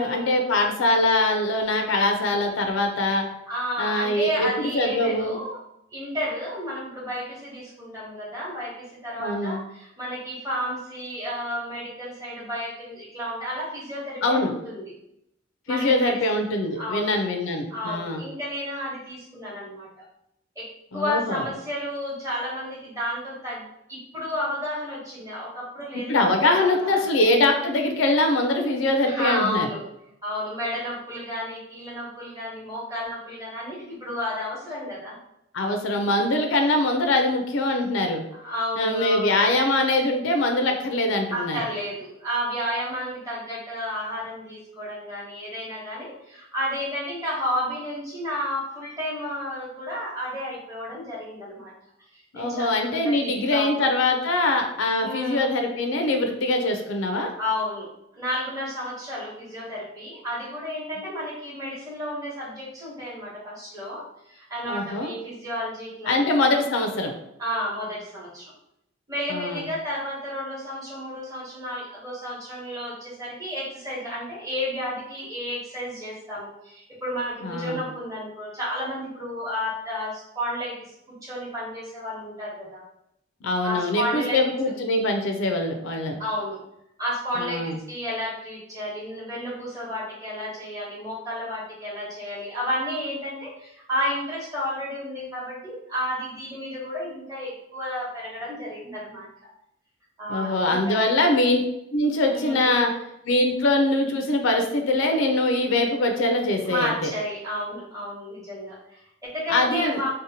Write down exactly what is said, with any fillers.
అంటే పాఠశాలలోనా? కళాశాల తర్వాత ఆ! ఆహ్, ఎ అంటే ఎప్పుడు అది లేదు. చదివావు? ఇంటర్ మనం ఇప్పుడు బైపీసీ తీసుకుంటాం గదా! బైపీసీ తర్వాత అవును. మనకి ఫార్మసీ ఆహ్, మెడికల్ సైడ్ బయోకెమి ఇట్లా ఉంటాయి. అలా ఫిజియోథెరపీ అని అవును. ఉంటుంది. మనకి ఫిజియోథెరపీ తెలుసు. ఉంటుంది. అవును. విన్నాను. విన్నాను. ఆ! అవును. ఇంక నేను అది తీసుకున్నాననమాట. ఎక్కువ ఓహో! సమస్యలు చాలా మందికి దాంతో తగ్ ఇప్పుడు అవగాహనొచ్చింది. ఒకప్పుడు లేదు ఇప్పుడు పెద్దగా. అవగాహనొస్తే అసలు ఏ డాక్టర్ దగ్గరికెళ్ళినా ముందర ఫిజియోథెరపీ ఆ! అంటున్నారు. అవును. అవును. మెడ నొప్పులు గాని, కీళ్ళ నొప్పులు గాని, మోకాళ్ళ నొప్పులు గాని అన్నిటికి ఇప్పుడు అది అవసరం గదా! అవసరం. మందుల కన్నా ముందర అది ముఖ్యం అంటున్నారు. ఆహ్, అవును. మే అవును. వ్యాయామం అనేదుంటే మందులక్కర్లేదంటున్నారు. అక్కర్లేదు. ఆ వ్యాయామానికి తగ్గట్టు ఆహారం తీసుకోవడం గాని, ఏదైనా గాని అదేంటంటే ఇంకా హాబీ నుంచి నా ఫుల్ టైమ్ కూడా అదే అయిపోవడం జరిగిందనమాట. నేను ఓహో! అంటే నీ చదువుకున్నది డిగ్రీ అయిన జాబ్. తర్వాత ఆహ్, హ్మ్. ఫిజియోథెరపీనే నీ వృత్తిగా చేసుకున్నావా? అవును. నాలుగున్నర సంవత్సరాలు ఫిజియోథెరపీ. అది కూడా ఏంటంటే మనకి మెడిసిన్‌లో ఉండే సబ్జెక్ట్స్ ఉంటాయన్నమాట ఫస్ట్‌లో. ఓహో! అనాటమీ, ఫిజియాలజీ అంటే ఇట్లాంటివి. మొదటి సంవత్సరం. ఆ! మొదటి సంవత్సరం. ఆ! మెల్లిమెల్లిగా తర్వాత రెండో సంవత్సరం, మూడో సంవత్సరం, నాలుగో సంవత్సరంలో వచ్చేసరికి ఎక్సర్‌సైజ్‌లు అంటే ఏ వ్యాధికి ఏ ఎక్సర్‌సైజ్ జేస్తాము. ఇప్పుడు మనకి భుజం ఆ! నొప్పి ఉందనుకో చాలా మంది ఇప్పుడు ఆహ్, ఆహ్, స్పాండిలైటిస్ కూర్చొని పని జేసే వాళ్ళుంటారు గదా! ఆ అవునవును. ఎక్కువ సేపు స్పాండిలైటిస్ కూర్చొని పనిచేసేవాళ్ళు వాళ్ళు. అవును. ఆ ఆ! స్పాండిలైటిస్‌కి ఎలా ట్రీట్ చేయాలి? న్ వెన్నుపూస వాటికి ఎలా చేయాలి? మోకాళ్ళ వాటికి ఎలా చేయాలి? అవన్నీ ఏంటంటే, ఆ ఇంట్రెస్ట్ ఆల్రెడీ ఉంది కాబట్టి, అది దీని మీద గూడా ఇంకా ఎక్కువ పెరగడం జరిగిందనమాట. ఆహ్, ఓహో! ఇంకా అందువల్ల మీ ఇంటి నుంచొచ్చిన హ్మ్. మీ ఇంట్లో నువ్వు చూసిన పరిస్థితులే నిన్ను ఈ వైపుకొచ్చేలా చేసాయి అయితే. మార్చాయి. అవును. అవును. నిజంగా. ఎందుకంటే అది మా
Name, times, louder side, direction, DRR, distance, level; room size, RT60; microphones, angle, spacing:
voice 1, 0.0-3.3 3.8-5.4 9.2-9.6 14.2-14.5 15.7-18.2 20.9-21.4 26.1-29.7 35.5-38.2 38.8-41.6 52.3-57.3 64.6-65.1 66.1-67.1 69.3-69.6 77.4-77.8 83.4-86.2 87.4-87.8 100.3-101.6 101.9-102.9 103.3-107.1 109.5-110.0, left 2 dB, 75° left, 5 dB, 0.4 m, -23 dB
voice 2, 3.5-5.6 5.9-14.9 15.7-16.2 16.8-17.2 17.7-20.0 20.6-27.1 29.0-29.8 30.2-35.2 38.3-39.5 41.3-51.7 52.1-53.9 55.0-55.5 57.4-66.2 67.4-68.5 69.1-80.8 81.2-82.8 83.6-84.4 86.2-86.6 87.0-99.3 100.2-101.0 102.3-102.7 106.6-110.1, equal, 20° right, -5 dB, 0.9 m, -32 dB
2.8 x 2.0 x 2.7 m, 0.79 s
head